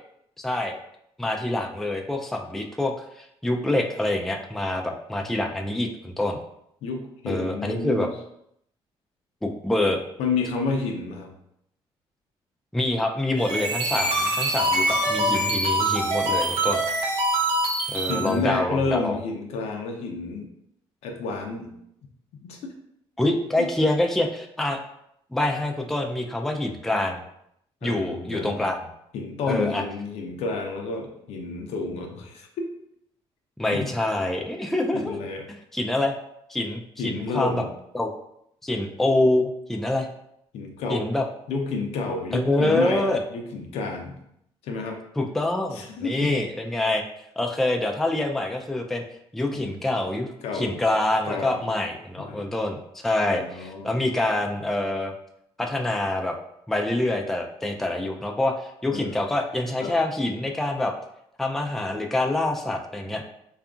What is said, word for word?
ใช่ มาทีหลังเลย พวกสำริด พวกยุคเหล็ก อะไรอย่างเงี้ย มาแบบมาทีหลังอันนี้อีกคุณต้น เออ หิน อันนี้คือแบบ บุกเบิก มันมีคำว่าหินไหมครับ? มีครับ มีหมดเลยทั้ง สาม ทั้ง สาม ยุคอะ มีหิน หิน หิน หินหมดเลยคุณต้น เออ หินลองเแรดา กเรลอิ่ม งเดา หินกลาง และหิน แอดวานซ์ อุ๊ย ใกล้เคียง ใกล้เคียง อ่า ใบ้ให้คุณต้น มีคำว่าหินกลาง ออยู่ อยู่ตรงกลาง หินต้น เออ อหิะ น หินกลาง แล้วก็หินสูงอะ ไม่ใช่ หินอะไรอะ? หินอะไร หิน หหิินควานมแบบ ม เก่า หิน โอ หินอะไร หินเก่า หินแบบ ยุคหินเก่า เอยุคหินใหม่ อ ยุคหินกลาง ใช่ไหมครับ? ถูกต้อง นี่ เป็นไง โอเค เดี๋ยวถ้าเรียงใหม่ ก็คือเป็นยุคหินเก่า ยุคเก่า หินกลาง กแล้วก็ใหม่เนาะคุณต้น ใช่ อ๋แล้วอ มีการ เอ่อ พัฒนาแบบไปเรื่อย ๆ แต่ ในแต่ละยุคเนาะ เพราะว่ายุคหินเก่าก็ยังใช้คแค่รับ หินในการแบบทำอาหาร หรือการล่าสัตว์ อะไรอย่างเงี้ย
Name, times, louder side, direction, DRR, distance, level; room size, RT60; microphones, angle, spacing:
voice 1, 0.4-0.8 1.2-6.4 7.3-8.1 9.4-10.0 12.7-16.8 17.9-19.2 23.2-24.8 25.3-27.2 27.8-28.8 29.5-29.8 33.6-35.2 35.7-36.1 36.5-37.6 37.9-38.1 38.6-40.1 40.9-41.2 42.3-43.2 45.2-47.0 47.4-49.0 49.3-55.1 55.6-56.3 56.7-58.5 58.8-60.9 61.4-63.3, left 1 dB, 5° left, 2 dB, 0.3 m, -26 dB
voice 2, 6.8-8.1 10.2-11.3 18.1-20.5 21.0-21.7 22.4-22.7 23.6-23.7 27.8-28.5 29.1-32.5 33.7-33.9 34.9-35.5 37.0-37.7 40.5-41.1 41.5-44.2 44.6-45.0 45.7-46.4 49.5-49.7 50.4-50.8 51.3-51.7 52.2-52.5 53.3-54.0 58.9-59.2 59.8-59.9, left 3 dB, 80° left, 2 dB, 0.5 m, -30 dB
sound 1, 13.4-18.4, right 1 dB, 70° right, 0.6 m, -24 dB
2.7 x 2.4 x 2.3 m, 0.75 s
cardioid pair, 85°, 11 cm